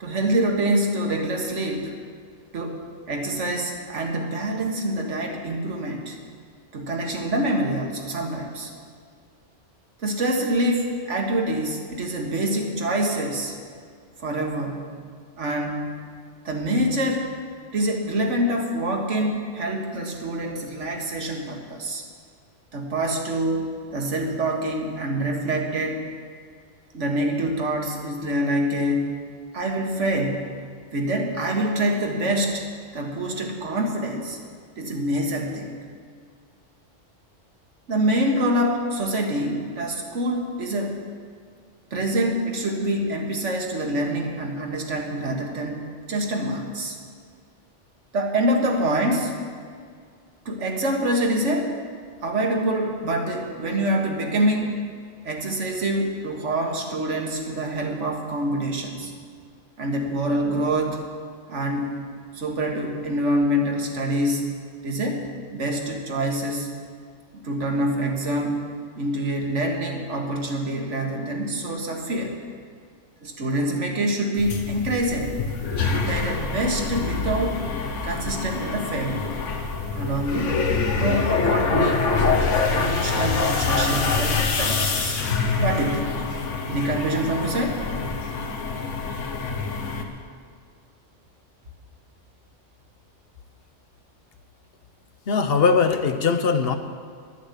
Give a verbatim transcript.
to healthy routines, to regular sleep, to exercise and the balance in the diet improvement, to connection in the memory also sometimes. The stress relief activities, it is a basic choices forever, and the major it is a relevant of work can help the students relaxation purpose. The positive, the self-talking and reflected, the negative thoughts is like a I will fail. With that I will try the best. The boosted confidence is a major thing. The main role of society, the school is a present, it should be emphasized to the learning and understanding rather than just a marks. The end of the points, to exam pressure is a avoidable, but the, when you have to becoming excessive to harm students to the help of competitions and that moral growth and superative environmental studies is a best choices to turn off exam into a learning opportunity rather than source of fear. The students making should be encouraged to try the best without consistent with the faith and on the what do you think? Any conclusion from your side? Yeah, however, exams are not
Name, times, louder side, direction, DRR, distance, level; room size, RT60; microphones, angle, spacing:
voice 1, 0.0-1.9 2.5-2.8 3.1-6.2 6.7-8.7 10.0-13.6 14.2-14.9 15.4-15.8 16.5-17.3 17.7-22.0 22.7-26.0 26.9-29.1 29.5-30.5 30.9-32.6 32.9-34.4 34.8-35.8 37.9-41.0 41.9-47.0 48.1-49.3 50.5-51.7 52.2-54.7 55.2-59.1 59.8-61.0 61.5-61.9 62.3-64.5 64.8-66.7 67.3-68.6 69.0-72.4 73.2-75.4 75.9-77.6 78.0-79.3 79.9-80.6 80.9-82.4 82.7-85.2 85.6-86.1 86.7-87.8, right 1 dB, 75° right, 2 dB, 1.7 m, -26 dB
sound 1, 74.4-90.0, left 4 dB, 80° left, 1.4 m, -25 dB
voice 2, 95.3-96.7, left 5 dB, 55° left, 8 dB, 0.9 m, -20 dB
11.5 x 7.2 x 8.3 m, 2.1 s
omnidirectional pair, 1.3 m